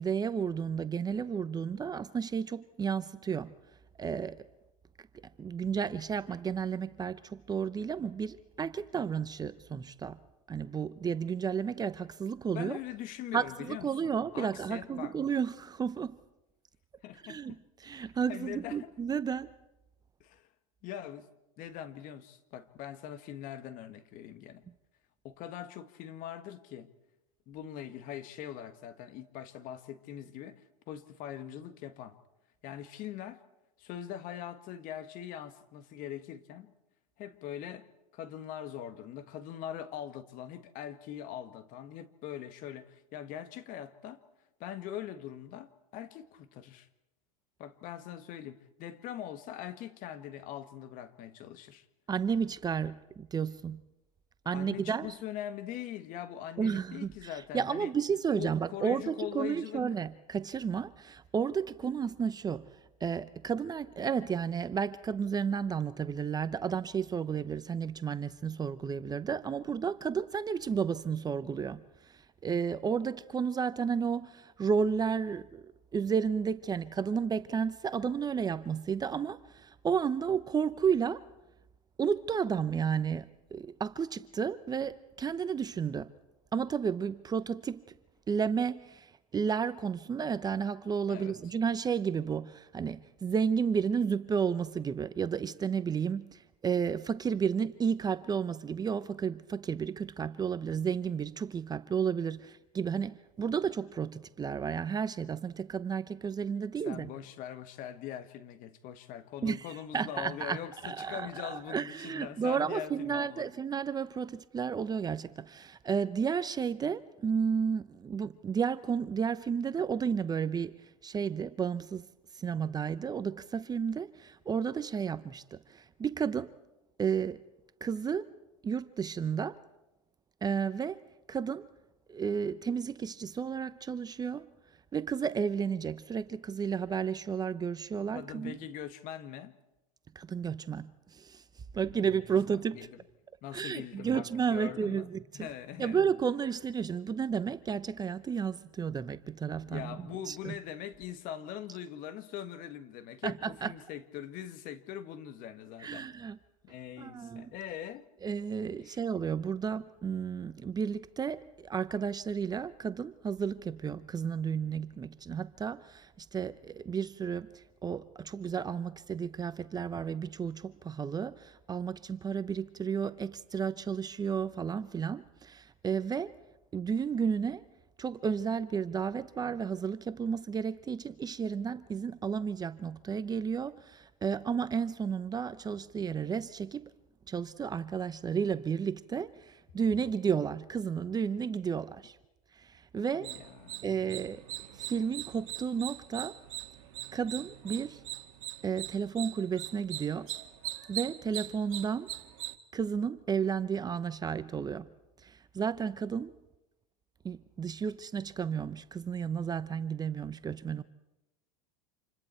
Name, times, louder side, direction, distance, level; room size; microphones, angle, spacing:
voice 1, 0.0-3.5 4.0-4.4 5.4-10.2 10.5-12.8 13.3-16.2 17.3-19.5 52.1-53.8 54.5-55.1 56.6-62.7 63.0-75.6 75.9-81.2 82.0-86.1 86.5-87.8 88.3-107.1 109.4-110.6 110.8-122.1 122.3-126.5 127.0-127.4 127.8-128.3 128.6-129.6 130.4-131.0 131.3-131.7 132.1-134.5 134.9-138.6 140.1-141.4 141.7-142.8 143.5-145.5 145.8-150.0 150.3-150.5 153.2-153.7 155.8-156.4 157.0-157.5 158.2-176.3 176.7-177.6 178.0-186.9 187.3-192.2 192.5-193.3 193.8-194.4 194.7-196.4 197.1-198.0 198.6-200.3 200.9-202.1 202.7-204.9 205.2-206.3 207.2-210.8, right 6 dB, 20° right, 0.8 m, -32 dB
voice 2, 12.5-15.2 17.0-17.6 17.9-18.9 20.2-20.5 20.8-21.3 21.6-24.6 25.2-26.9 27.5-32.2 32.6-33.4 33.8-36.7 37.2-37.9 38.1-44.2 44.6-46.9 47.6-51.9 54.5-57.9 58.4-59.8 91.1-91.3 106.9-113.4 138.1-139.6 141.8-142.1 142.7-143.0 143.4-145.1 145.3-146.0 149.7-156.1 156.6-158.0 158.8-159.0 193.2-193.9, left 10 dB, 50° left, 1.8 m, -42 dB
sound 1, 193.2-202.5, right 15 dB, 70° right, 1.7 m, -41 dB
29.5 x 27.5 x 4.5 m
hypercardioid pair, 100°, 18 cm